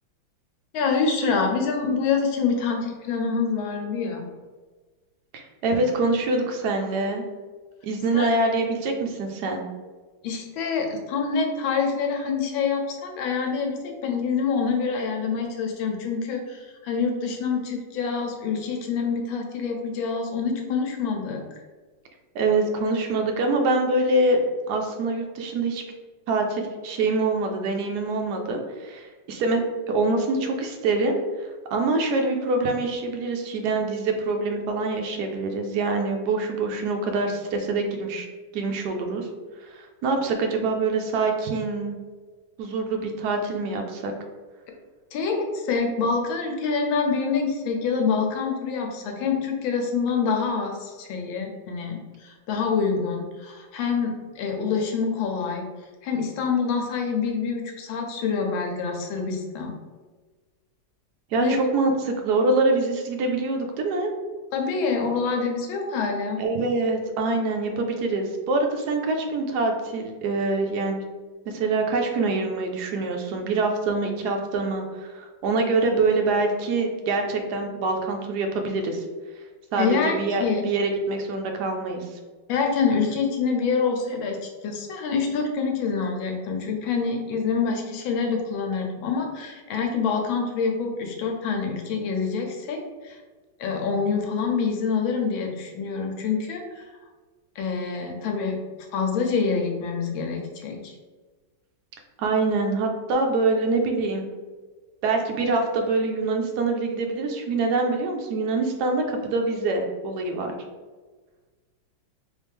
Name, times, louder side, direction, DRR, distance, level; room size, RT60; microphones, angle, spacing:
voice 1, 0.7-4.3 8.1-8.3 10.2-21.4 45.1-55.7 56.0-59.7 61.4-61.6 64.5-66.4 79.8-80.7 82.5-93.2 93.6-96.8 97.6-98.6 98.9-100.9, left 5 dB, 85° left, 2 dB, 1.5 m, -26 dB
voice 2, 5.3-7.2 7.8-9.6 22.3-24.4 24.7-25.8 26.3-29.6 29.9-31.2 31.7-38.3 38.5-39.3 39.7-42.0 42.6-44.1 61.3-64.1 66.4-71.0 71.5-79.0 79.7-82.0 102.2-104.3 105.0-110.5, right 3 dB, 70° right, 3 dB, 1.0 m, -25 dB
3.4 x 3.2 x 3.3 m, 1.3 s
omnidirectional pair, 2.2 m